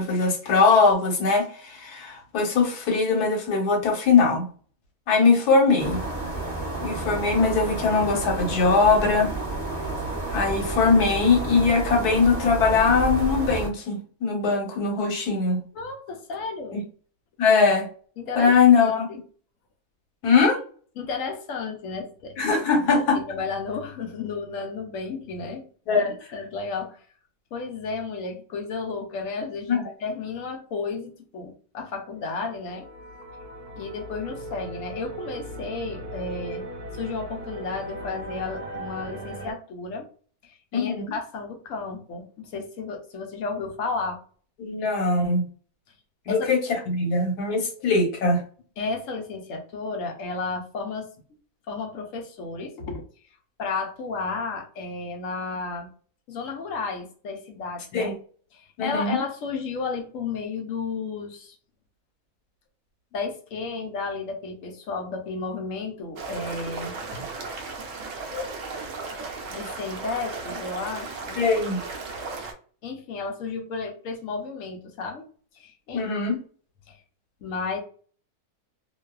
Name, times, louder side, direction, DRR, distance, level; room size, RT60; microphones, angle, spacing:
voice 1, 0.0-4.5 5.1-6.0 6.8-9.3 10.3-15.6 17.4-17.9 18.4-19.1 20.2-20.6 22.4-23.2 25.9-26.1 29.7-29.8 40.7-41.1 44.6-45.4 46.3-46.6 46.9-48.4 57.9-58.2 58.8-59.2 68.3-68.5 71.4-71.8 75.9-76.4, left 4 dB, 90° left, 2 dB, 1.4 m, -21 dB
sound 1, 5.8-13.7, right 2 dB, 25° left, 1.0 m, -30 dB
voice 2, 15.7-16.8 18.2-18.5 18.8-19.2 21.0-22.3 23.3-25.7 26.0-27.0 27.5-32.8 33.8-36.7 36.9-40.1 40.4-44.2 46.3-46.5 48.8-51.1 51.7-53.0 53.6-55.9 56.3-58.1 58.5-61.5 63.1-66.9 69.5-71.4 72.8-75.2 75.5-76.1 76.9-77.0 77.4-77.8, left 4 dB, 65° left, 3 dB, 0.9 m, -33 dB
sound 2, 32.1-39.5, right 1 dB, 85° right, 1.2 m, -38 dB
sound 3, 66.2-72.5, right 4 dB, 65° right, 0.9 m, -35 dB
2.6 x 2.3 x 2.2 m, 0.43 s
omnidirectional pair, 1.6 m